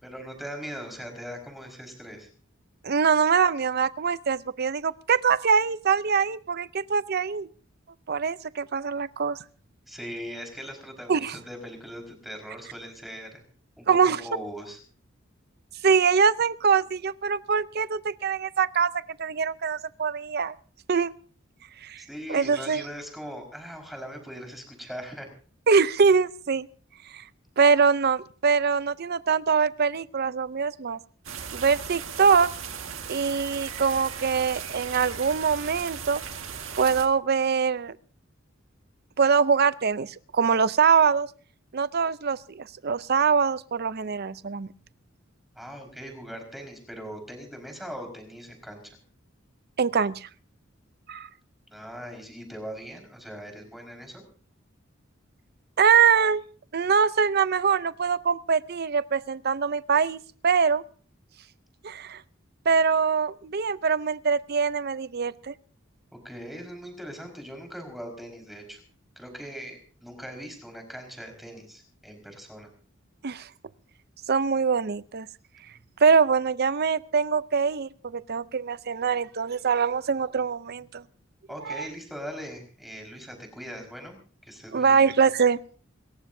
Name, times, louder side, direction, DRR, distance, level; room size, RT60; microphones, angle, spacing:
voice 1, 0.0-2.3 9.9-13.4 13.8-14.8 22.0-25.3 45.5-49.0 51.7-54.2 66.2-68.8 69.1-72.7 81.5-84.2 84.4-85.0, equal, ahead, 3 dB, 4.9 m, -40 dB
voice 2, 2.8-7.5 8.1-9.4 11.1-11.4 13.9-14.2 15.8-20.5 20.9-21.1 21.8-22.0 22.3-22.8 25.7-26.7 27.1-27.2 27.6-31.0 31.5-32.5 33.1-36.2 36.8-38.0 39.2-41.3 41.7-44.7 49.8-50.3 51.1-51.3 55.8-56.4 56.7-60.8 61.8-62.2 62.7-65.5 73.2-73.5 74.3-75.3 76.0-81.0 81.7-81.9 84.7-85.6, right 6 dB, 55° right, 16 dB, 0.6 m, -23 dB
sound 1, 31.2-37.1, right 7 dB, 90° right, 1.7 m, -37 dB
28.5 x 14.5 x 2.7 m, 0.40 s
head